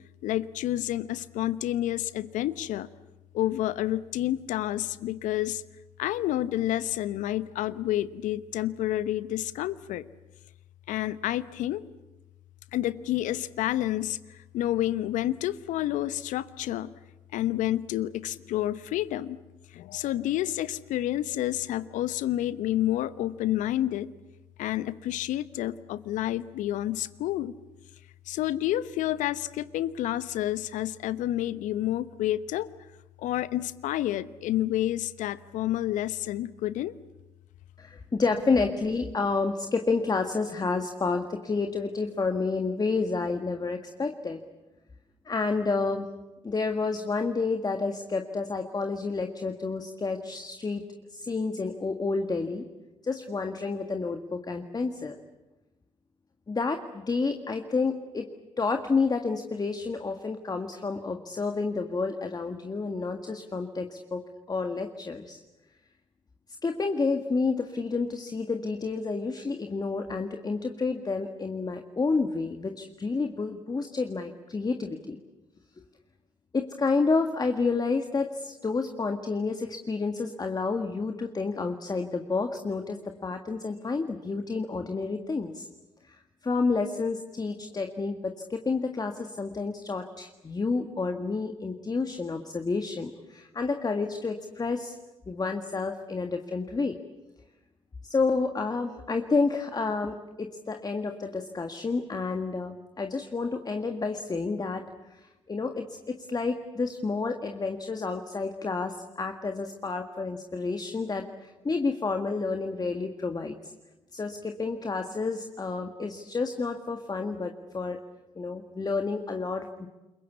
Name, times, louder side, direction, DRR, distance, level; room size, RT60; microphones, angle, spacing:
voice 1, 0.2-2.9 3.3-5.6 6.0-10.0 10.9-11.8 12.7-14.2 14.5-16.9 17.3-19.4 19.7-24.1 24.6-27.5 28.3-32.7 33.2-36.9, left 13 dB, 65° left, 16 dB, 0.9 m, -29 dB
voice 2, 37.8-44.4 45.2-46.1 46.4-50.8 51.1-52.6 53.0-55.2 56.5-58.3 58.6-65.4 66.6-75.2 76.5-85.7 86.0-94.9 95.3-97.0 98.0-104.8 105.1-113.7 114.1-118.0 118.3-119.9, left 4 dB, 30° left, 6 dB, 1.8 m, -30 dB
28.5 x 22.5 x 8.4 m, 1.1 s
hypercardioid pair, 50°, 14 cm